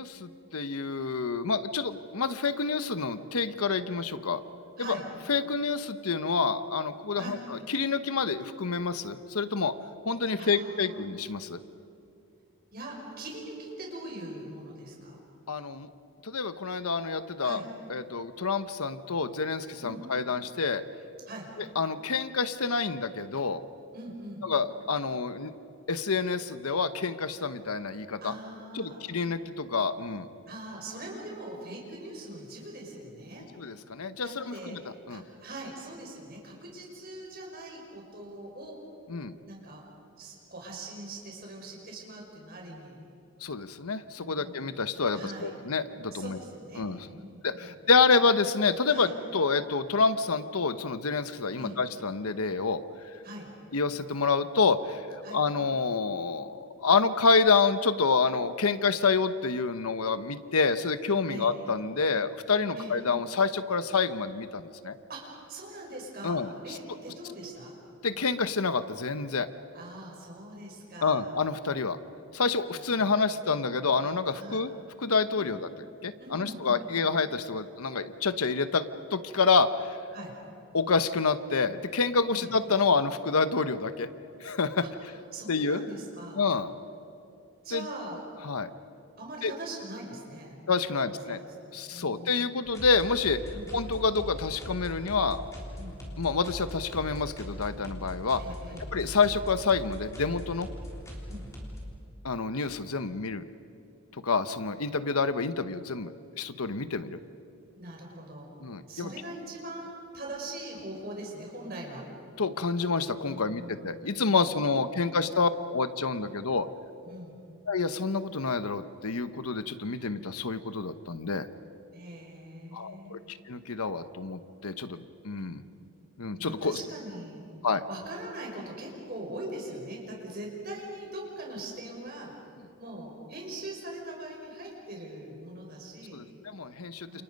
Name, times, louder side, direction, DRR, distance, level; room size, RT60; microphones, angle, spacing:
voice 1, 0.0-4.4 4.8-5.0 5.3-9.7 10.0-11.6 15.5-15.9 16.2-17.6 17.9-20.8 21.7-23.6 24.4-25.5 25.9-28.3 28.7-30.3 33.5-34.8 35.1-35.2 39.1-39.3 43.4-46.4 46.8-47.1 47.4-52.8 53.7-65.0 66.2-66.8 68.0-69.5 71.0-72.0 72.3-74.7 75.0-75.7 76.0-80.0 80.7-84.1 84.4-84.8 85.5-85.8 86.3-86.7 87.7-87.9 88.4-88.7 89.4-89.5 90.7-91.4 91.7-93.4 93.7-95.4 96.2-98.4 98.9-100.7 102.2-103.4 104.2-107.2 108.6-109.1 112.4-116.7 117.7-121.5 122.7-125.6 126.2-126.8 127.6-127.8 136.1-137.2, left 4 dB, 90° left, 12 dB, 1.0 m, -28 dB
voice 2, 10.4-11.0 12.7-15.2 17.4-17.7 19.8-20.0 21.3-21.5 23.9-24.5 28.2-29.0 30.5-33.5 34.2-34.8 35.1-38.8 39.4-39.8 40.2-43.0 44.2-44.8 45.1-45.6 46.1-46.9 47.1-47.8 48.9-49.1 51.6-51.8 53.2-53.5 55.2-55.4 61.3-61.5 62.7-62.9 65.1-67.7 68.1-68.2 69.7-71.2 72.7-74.1 74.4-74.7 75.4-75.6 76.2-77.0 80.1-80.4 82.3-82.5 85.3-86.4 87.6-88.2 89.2-90.6 90.9-92.6 93.5-93.7 95.8-96.0 98.4-98.9 101.3-101.5 107.8-108.6 108.9-112.0 113.3-115.2 117.1-117.4 121.9-123.2 125.4-125.7 126.4-127.4 127.9-132.3 132.8-136.2 137.0-137.2, right 1 dB, 45° right, -1 dB, 5.5 m, -42 dB
sound 1, 92.6-101.8, equal, 15° left, 3.4 m, -41 dB
29.0 x 28.5 x 5.3 m, 2.6 s
head